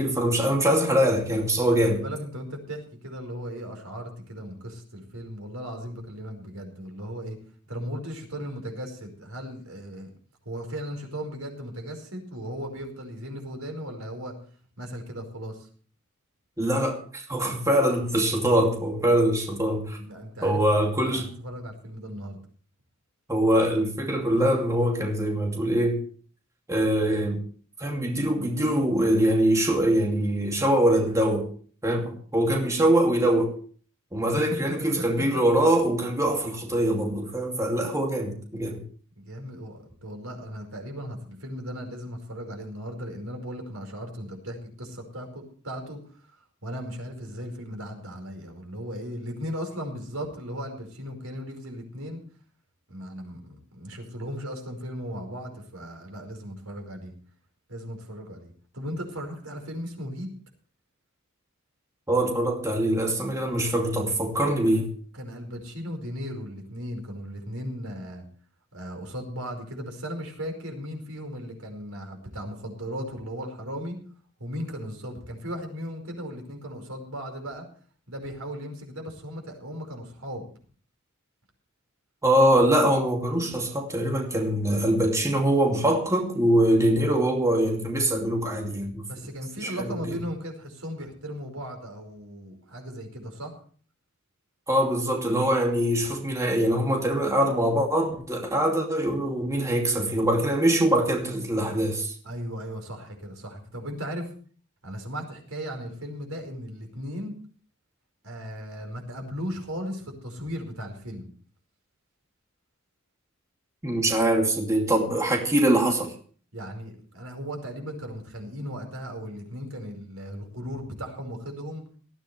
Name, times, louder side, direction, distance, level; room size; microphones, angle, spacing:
voice 1, 0.0-2.0 16.6-20.0 20.4-21.3 23.3-26.0 26.7-27.4 27.8-31.5 31.8-33.5 34.1-38.8 62.1-64.9 82.2-89.0 89.6-90.2 94.7-102.1 113.8-116.1, right 1 dB, 15° right, 2.6 m, -23 dB
voice 2, 1.8-7.4 7.7-10.1 10.4-14.3 14.8-15.7 20.0-22.4 34.2-35.4 39.2-46.0 46.6-52.2 52.9-57.1 57.7-60.3 65.1-68.2 68.7-74.0 74.4-77.7 78.1-80.4 89.1-93.6 102.2-104.3 104.8-107.3 108.2-111.3 116.5-121.8, equal, 90° right, 5.0 m, -37 dB
19.0 x 14.5 x 3.3 m
head